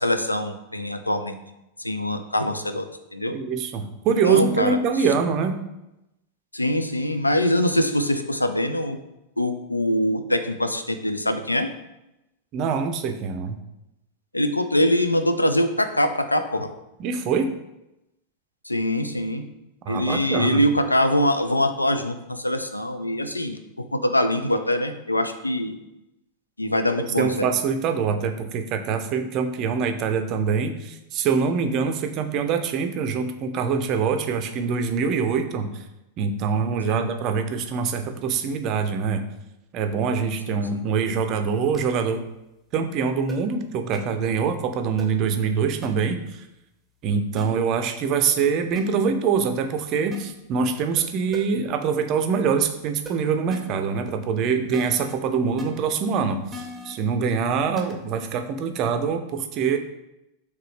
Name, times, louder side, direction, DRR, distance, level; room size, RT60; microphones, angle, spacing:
voice 1, 0.0-1.4 1.8-2.9 3.1-3.4 4.2-4.8 6.5-9.0 9.4-11.7 14.3-16.7 18.7-19.5 19.9-25.8 26.6-27.5 36.8-37.1 40.5-40.6, left 1 dB, 85° left, 8 dB, 0.3 m, -23 dB
voice 2, 3.3-5.6 12.5-13.6 17.0-17.5 19.9-20.6 27.2-35.8 36.2-39.2 39.7-42.2 42.7-46.5 47.0-59.8, right 6 dB, 40° right, 7 dB, 0.5 m, -24 dB
sound 1, 41.7-41.9 43.3-43.4 43.9-44.0 45.0-45.1 45.8-45.9 47.4-47.5 48.7-48.8 50.1-50.2 51.0-51.1 51.3-51.4 53.0-53.1 53.5-53.6 54.7-55.1 55.6-55.7 56.5-56.9 57.8-57.9, left 2 dB, 10° right, 0.8 m, -37 dB
4.7 x 3.2 x 3.2 m, 0.91 s
figure-of-eight pair, 90°, 0 cm